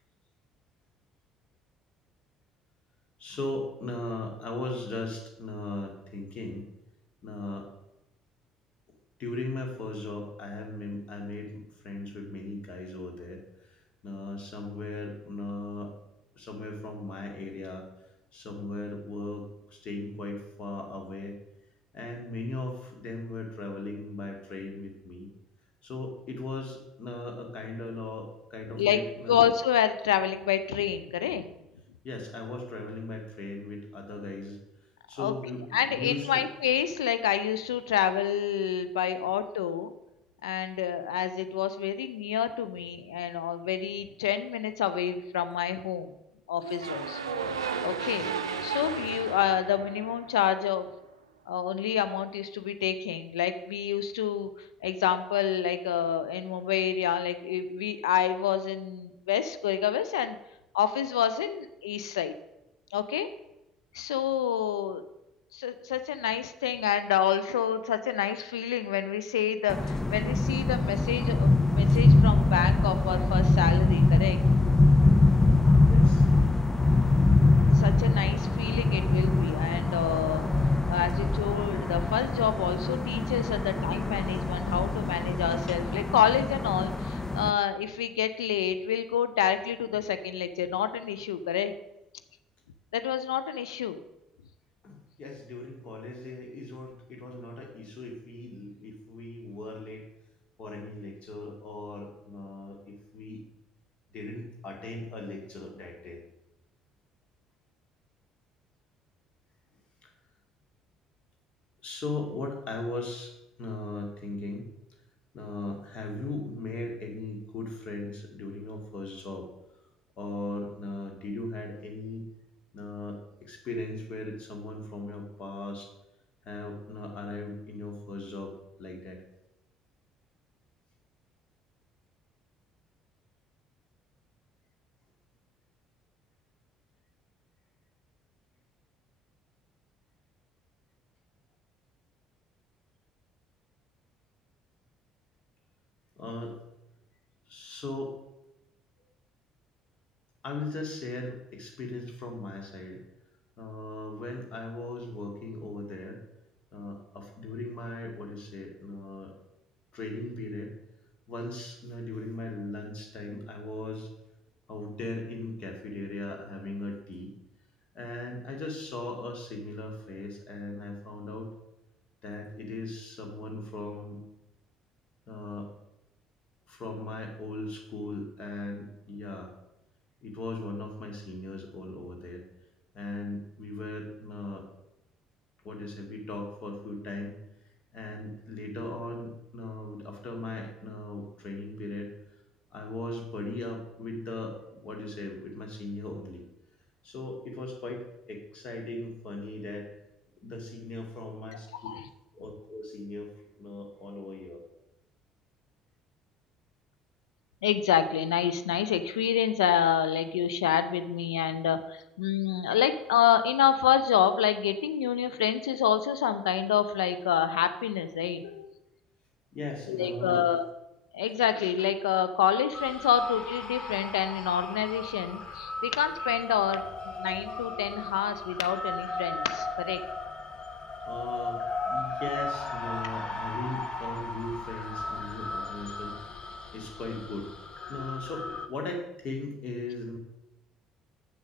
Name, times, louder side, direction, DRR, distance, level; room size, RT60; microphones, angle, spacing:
voice 1, 3.2-6.6 7.2-7.7 9.2-15.9 16.3-17.8 18.3-21.3 21.9-25.3 25.8-29.4 32.0-34.6 35.1-36.5 75.8-76.3 94.8-100.1 100.6-103.4 104.1-106.3 110.0-110.1 111.8-113.3 113.6-114.7 115.3-119.5 120.2-122.2 122.7-125.9 126.4-128.5 128.8-129.2 146.2-146.6 147.5-148.1 150.4-153.0 153.6-156.2 156.7-159.3 159.9-160.8 161.3-164.1 164.7-167.3 167.9-171.5 172.2-174.2 175.3-175.7 176.7-179.5 180.2-182.4 182.9-184.7 185.6-187.4 187.9-192.1 192.7-196.4 197.0-199.9 200.4-201.7 202.3-203.3 203.6-204.6 219.5-220.4 231.1-236.2 236.7-237.5 237.9-240.2, left 2 dB, 50° left, 3 dB, 2.1 m, -38 dB
voice 2, 29.3-31.5 35.2-35.3 35.7-39.9 40.4-46.1 46.5-47.2 47.8-48.3 48.6-50.9 51.5-54.5 54.8-60.4 60.7-62.3 62.9-63.3 63.9-65.0 65.5-74.4 77.7-80.5 80.9-91.7 92.9-94.0 201.8-202.1 207.6-218.7 219.9-220.7 221.1-226.9 227.2-230.0 233.6-233.9, left 10 dB, 80° left, 13 dB, 0.4 m, -28 dB
sound 1, 46.6-50.8, right 6 dB, 90° right, 0.4 m, -34 dB
sound 2, 69.7-87.5, left 2 dB, 15° left, 0.5 m, -23 dB
sound 3, 222.7-238.7, left 3 dB, 35° left, 1.0 m, -36 dB
7.0 x 6.2 x 6.3 m, 0.90 s
figure-of-eight pair, 50°, 3 cm